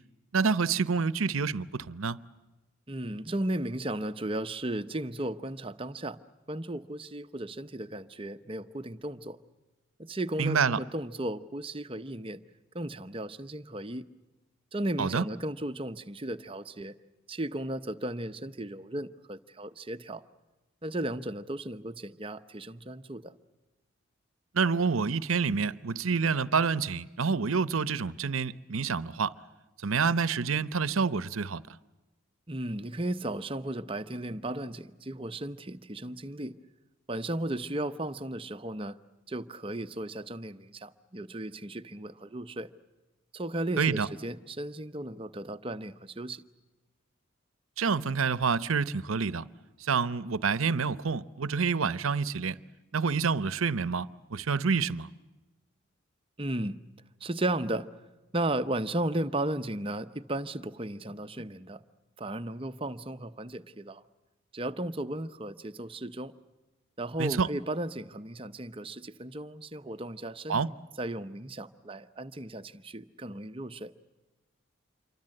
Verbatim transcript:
那它和气功又具体有什么不同呢？嗯，正念冥想呢，主要是静坐观察当下，关注呼吸或者身体的感觉，没有固定动作。那气功呢，结合明白了。动作、呼吸和意念，更强调身心合一。正念冥想呢，好的，更注重情绪的调节，气功呢，则锻炼身体柔韧和调协调。那这两者呢，都是能够减压、提升专注的。那如果我一天里面我既练了八段锦，然后我又做这种正念冥想的话，怎么样安排时间，它的效果是最好的？嗯，你可以早上或者白天练八段锦，激活身体，提升精力。晚上或者需要放松的时候呢，就可以做一下正念冥想，有助于情绪平稳和入睡。错开练习可以的，的时间，身心都能够得到锻炼和休息。这样分开的话确实挺合理的。像我白天没有空，我只可以晚上一起练，那会影响我的睡眠吗？我需要注意什么？嗯，是这样的。那晚上练八段锦呢，一般是不会影响到睡眠的，反而能够放松和缓解疲劳。只要动作温和，节奏适中，然后可以没错，八段锦和冥想间隔十几分钟，先活动一下身体，好。再用冥想来安静一下情绪，更容易入睡。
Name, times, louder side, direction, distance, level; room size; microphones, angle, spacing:
voice 1, 0.3-2.2 10.4-10.8 15.0-15.2 24.5-29.3 29.8-31.6 43.8-44.1 47.8-49.5 49.8-52.6 52.9-55.1 67.2-67.5 70.5-70.7, right 5 dB, 85° right, 0.8 m, -28 dB
voice 2, 2.9-6.2 6.5-9.4 10.0-12.4 12.7-14.1 14.7-17.0 17.3-20.2 20.8-23.3 32.5-36.6 37.1-39.0 39.3-42.7 43.3-46.4 56.4-56.8 57.2-57.9 58.3-61.8 62.2-64.0 64.5-66.3 67.0-70.6 71.0-73.9, right 1 dB, 25° right, 0.8 m, -35 dB
27.5 x 24.0 x 7.8 m
head